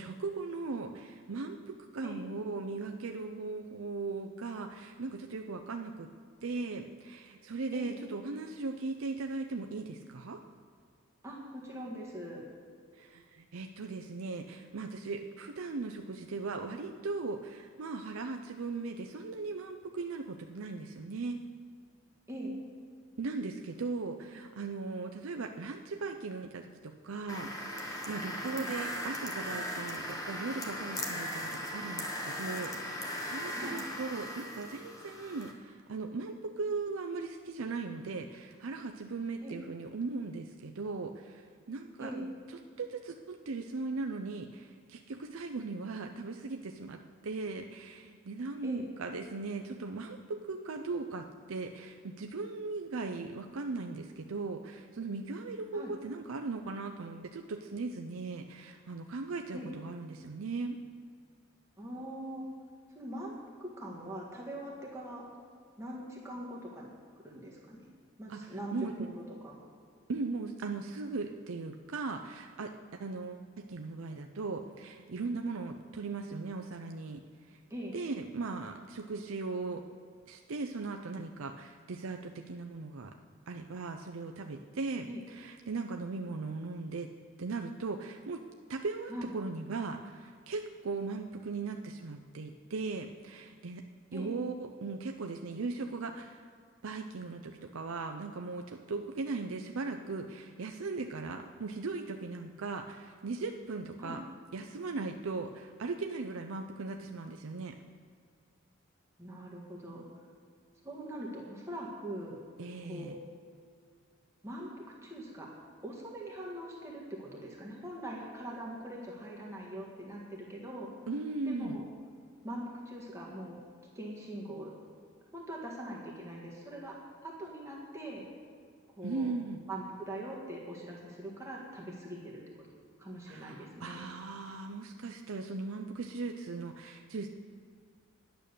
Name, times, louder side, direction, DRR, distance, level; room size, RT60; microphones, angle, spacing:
voice 1, 0.0-6.1 6.4-10.4 12.9-21.4 23.2-42.1 42.5-60.8 68.3-68.9 70.1-77.6 77.9-79.9 80.3-83.1 83.5-87.1 87.4-88.4 88.7-93.8 94.1-96.5 96.8-104.2 104.5-107.8 112.6-113.1 121.1-121.8 129.0-129.6 133.3-137.3, right 3 dB, 80° right, 4 dB, 0.6 m, -38 dB
voice 2, 11.2-12.4 22.3-22.5 28.6-28.7 33.5-33.8 39.4-39.6 42.0-42.3 48.6-48.8 55.7-55.9 59.5-59.7 61.8-62.5 62.9-63.3 63.6-65.3 65.8-66.9 67.2-67.9 68.2-69.5 77.7-77.9 85.1-85.2 89.1-89.3 94.1-94.3 104.0-104.2 109.2-110.0 110.8-112.4 112.9-113.1 114.4-114.7 115.0-115.5 115.8-120.9 121.5-121.8 122.4-123.6 123.9-124.7 125.3-127.0 127.2-128.3 129.0-129.3 129.7-132.7 133.0-134.1, right 1 dB, 15° right, -3 dB, 1.6 m, -42 dB
sound 1, 27.3-35.5, equal, 15° left, 1.2 m, -38 dB
10.5 x 8.9 x 6.7 m, 2.2 s
head